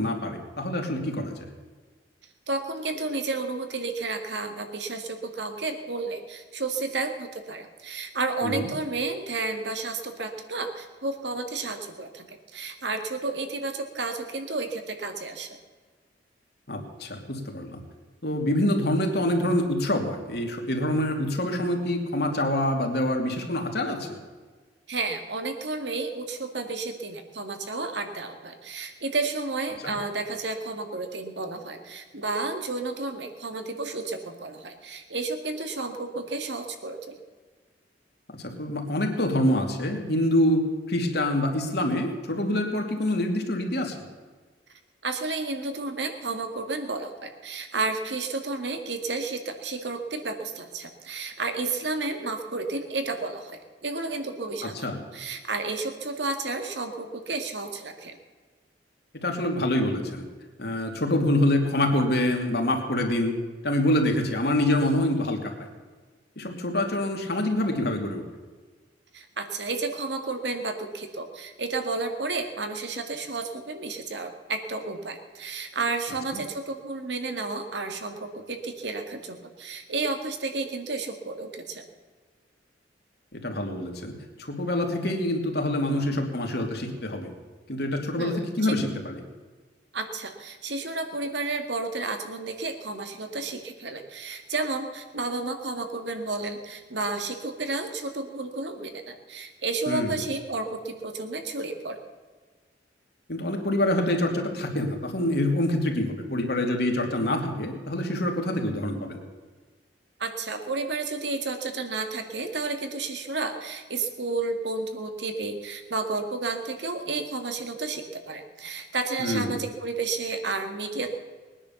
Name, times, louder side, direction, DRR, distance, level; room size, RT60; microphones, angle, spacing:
voice 1, 0.0-1.5 8.4-8.7 16.7-17.8 18.2-24.1 29.8-29.9 38.4-44.0 54.6-55.0 59.2-60.2 60.6-63.3 63.6-65.7 66.4-68.2 83.3-84.1 84.4-87.3 87.7-89.2 99.9-100.2 103.3-109.2 119.2-119.6, left 1 dB, 65° left, 3 dB, 2.5 m, -26 dB
voice 2, 2.5-15.6 24.9-37.2 45.0-54.9 55.1-58.2 69.1-81.8 88.2-88.7 89.9-102.0 110.2-121.1, right 3 dB, 75° right, 6 dB, 1.9 m, -32 dB
20.0 x 10.0 x 7.1 m, 1.4 s
head